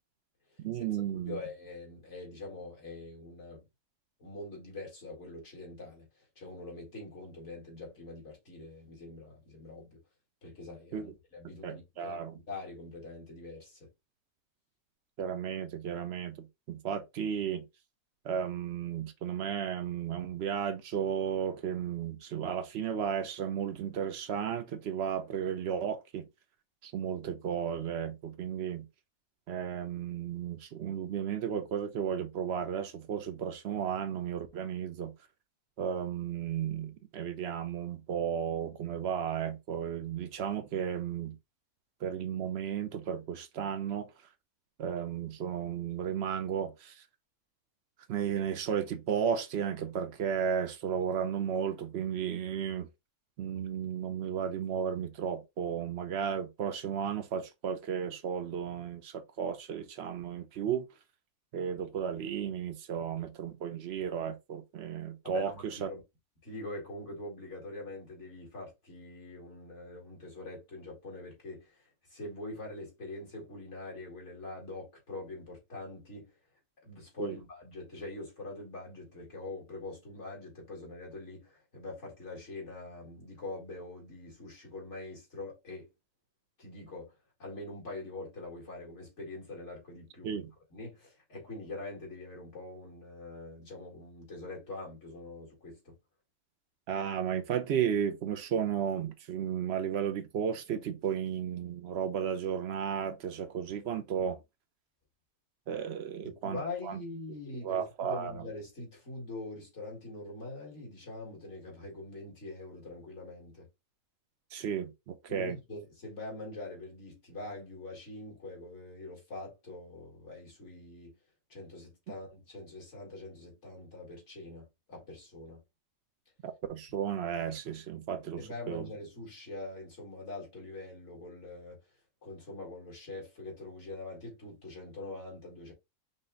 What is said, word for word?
senza dubbio Mm, è, è, diciamo, è un, un mondo diverso da quello occidentale, cioè uno lo mette in conto ovviamente già prima di partire, mi sembra, mi sembra ovvio, perché sai, hanno sì, delle è abitudini chiaro. alimentari completamente diverse. Chiaramente, chiaramente. Infatti, ehm, secondo me mm, è un viaggio che mm, si va- alla fine va a essere molto interessante, ti va a aprire gli occhi su molte cose, ecco, quindi ehm, su- indubbiamente qualcosa che voglio provare. Adesso forse il prossimo anno mi organizzo ehm, e vediamo un po' come va, ecco. Diciamo che mm, per il momento, per quest'anno ehm, sono- rimango nei, nei soliti posti anche perché sto lavorando molto, quindi mm, non mi va di muovermi troppo. Magari il prossimo anno faccio qualche soldo in saccoccia, diciamo, in più e dopo da lì mi inizio a mettere un po' in giro, ecco. Eh, Vabbè, no, ma Tokyo, ti sa- dico, ti dico che comunque tu obbligatoriamente devi farti un, eh, un tesoretto in Giappone perché se vuoi fare le esperienze culinarie, quelle là ad hoc proprio importanti, eh, sfori il poi budget. Cioè io ho sforato il budget perché ho preposto un budget e poi sono arrivato lì e vai a farti la cena di Kobe o di sushi col maestro e ti dico almeno un paio di volte la vuoi fare come esperienza nell'arco di più sì, giorni e quindi chiaramente devi avere un po' un, eh, diciamo, un tesoretto ampio su, su questo. ah, ma infatti come sono cioè, a livello di costi, tipo in roba da giornate, cioè così, quanto, eh, Se tu quanto, quanto vai va a tranquillo a fare? mangiare street food o ristoranti normali, diciamo, te ne capai con venti euro tranquillamente. Sì, ok. Invece, se vai a mangiare per dirti Wagyu a cinque, come io l'ho fatto, vai sui centosettanta, centosessanta centosettanta per cena a persona. La persona, eh sì, sì, infatti lo Se vai a sapevo. mangiare sushi a- insomma, ad alto livello col, con, insomma, con lo chef che te lo cucina davanti e tutto, centonovanta duecento.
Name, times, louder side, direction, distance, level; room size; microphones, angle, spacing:
voice 1, 0.6-1.4 10.9-11.1 11.6-12.4 15.2-17.6 18.2-26.3 26.8-28.9 29.5-35.1 35.8-41.4 42.0-44.1 44.8-47.0 48.1-52.9 53.4-60.9 61.5-65.9 77.2-77.4 90.2-90.5 96.9-104.4 105.7-107.0 107.6-108.4 114.5-115.6 126.4-128.9, right 8 dB, 65° right, 0.7 m, -34 dB
voice 2, 1.3-3.7 4.2-10.0 10.4-13.9 65.2-66.0 66.4-76.4 76.8-85.9 86.6-96.0 106.2-113.7 115.3-121.2 121.5-125.6 128.4-131.8 132.2-135.7, left 2 dB, 50° left, 2.2 m, -44 dB
5.5 x 2.2 x 3.7 m
omnidirectional pair, 1.6 m